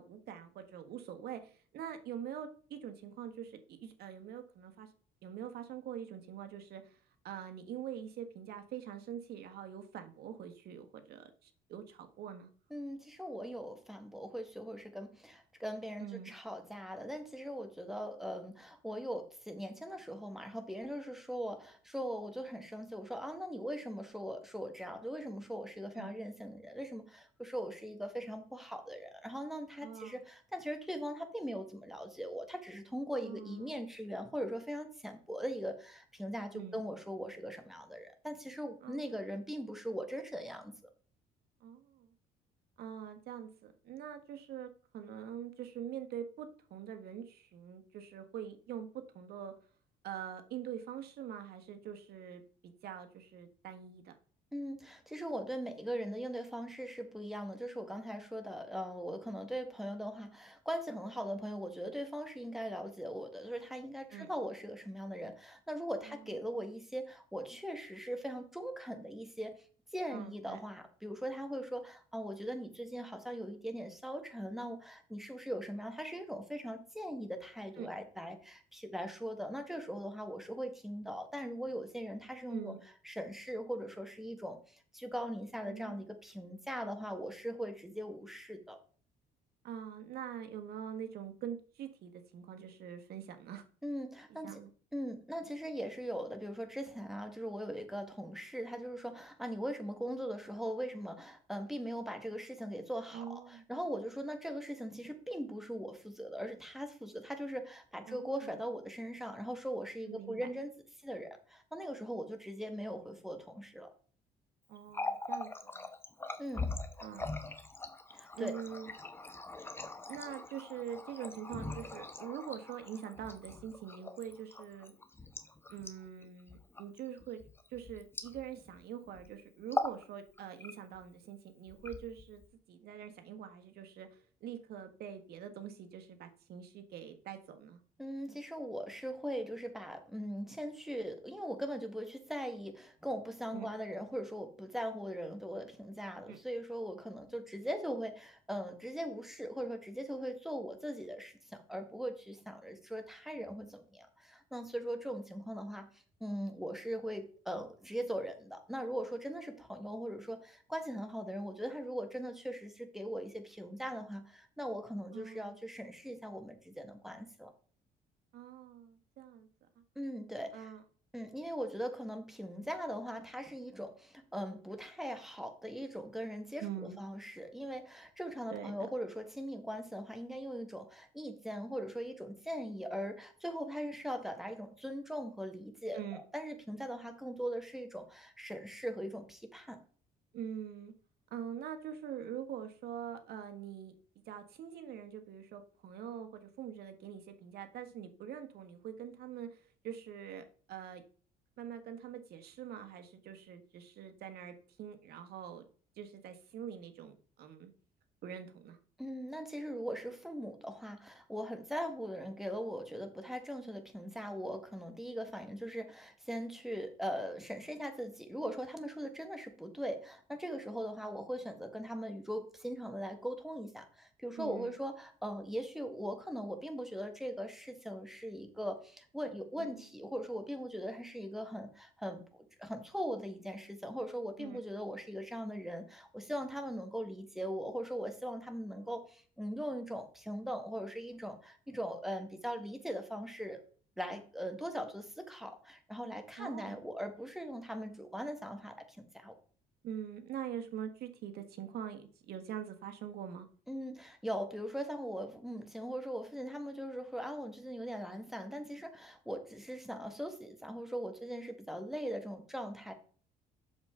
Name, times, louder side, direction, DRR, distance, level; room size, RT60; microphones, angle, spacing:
voice 1, 0.0-4.9 5.2-7.0 7.2-12.5 16.0-16.3 25.9-26.1 29.8-30.2 33.2-33.7 36.5-36.8 38.8-39.2 41.6-42.1 42.8-49.5 50.0-54.1 64.1-64.3 66.1-66.2 70.1-70.6 77.8-77.9 82.5-82.8 85.6-86.0 89.6-93.6 94.3-94.7 103.1-103.6 108.1-108.6 110.1-110.5 114.7-115.9 117.0-117.3 118.3-118.9 120.1-124.9 125.7-127.4 127.7-132.4 132.7-137.8 143.5-143.7 146.3-146.4 165.1-165.6 168.3-169.5 170.5-170.8 176.6-177.0 178.5-178.7 185.9-186.2 190.3-190.9 191.3-193.9 194.3-201.0 201.6-205.6 206.0-207.7 208.2-208.8 224.4-224.7 229.6-229.9 234.4-234.6 238.7-238.9 246.4-246.8 249.8-253.5, right 9 dB, 70° right, 7 dB, 1.4 m, -44 dB
voice 2, 12.7-40.7 54.5-69.6 69.9-82.8 83.0-88.8 93.8-94.6 94.9-110.7 111.0-113.9 116.4-116.7 118.1-118.5 138.0-167.5 169.9-170.7 171.1-186.0 186.3-189.8 209.0-243.6 244.0-249.3 253.7-262.9, equal, ahead, 6 dB, 1.6 m, -40 dB
Water tap faucet, 114.8-128.8 129.1-129.3 129.6-130.0 130.4-131.0 131.7-132.5, left 2 dB, 15° left, 1.1 m, -41 dB
7.9 x 6.6 x 3.7 m, 0.42 s
cardioid pair, 110°, 17 cm